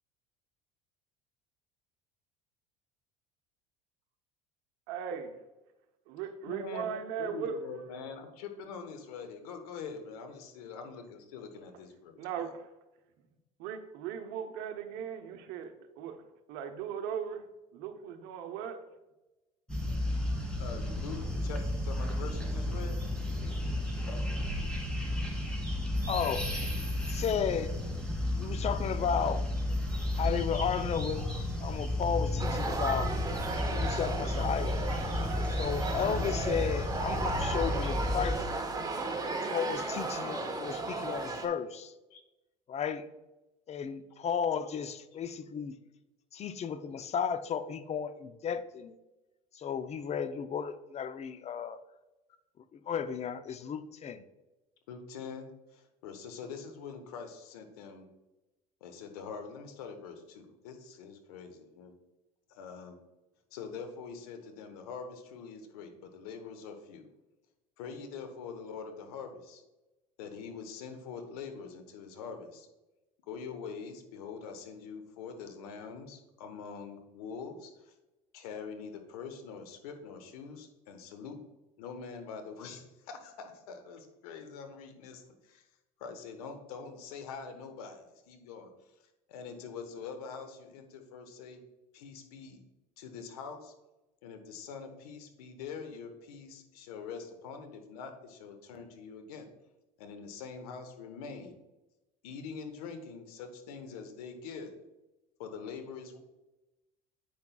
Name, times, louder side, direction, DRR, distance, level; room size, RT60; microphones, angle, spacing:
voice 1, 4.9-5.4 6.1-7.6 12.2-12.7 13.6-16.2 16.5-17.4 17.7-18.8, right 8 dB, 65° right, 7 dB, 0.8 m, -38 dB
voice 2, 6.5-12.5 20.6-23.0 37.8-38.0 42.1-42.2 54.9-58.1 58.8-61.9 62.5-63.0 63.5-67.1 67.8-69.6 70.2-72.7 73.3-77.9 78.3-81.4 81.8-85.7 86.0-88.7 89.3-91.6 91.9-92.6 93.0-93.7 94.2-99.5 100.0-101.6 102.2-104.7 105.4-106.2, left 5 dB, 75° left, 6 dB, 1.0 m, -44 dB
sound 1, 19.7-38.4, left 1 dB, 5° left, 2.2 m, -33 dB
voice 3, 26.1-26.5 27.0-27.7 28.4-29.4 30.2-31.3 31.6-33.1 33.7-34.8 35.5-38.5 39.4-41.9 42.7-43.1 43.7-45.8 46.3-49.0 49.5-51.8 52.7-54.2, left 7 dB, 35° left, 12 dB, 0.5 m, -34 dB
sound 2, 32.4-41.5, right 3 dB, 20° right, 1.2 m, -35 dB
8.5 x 5.8 x 2.3 m, 1.0 s
hypercardioid pair, 70°, 19 cm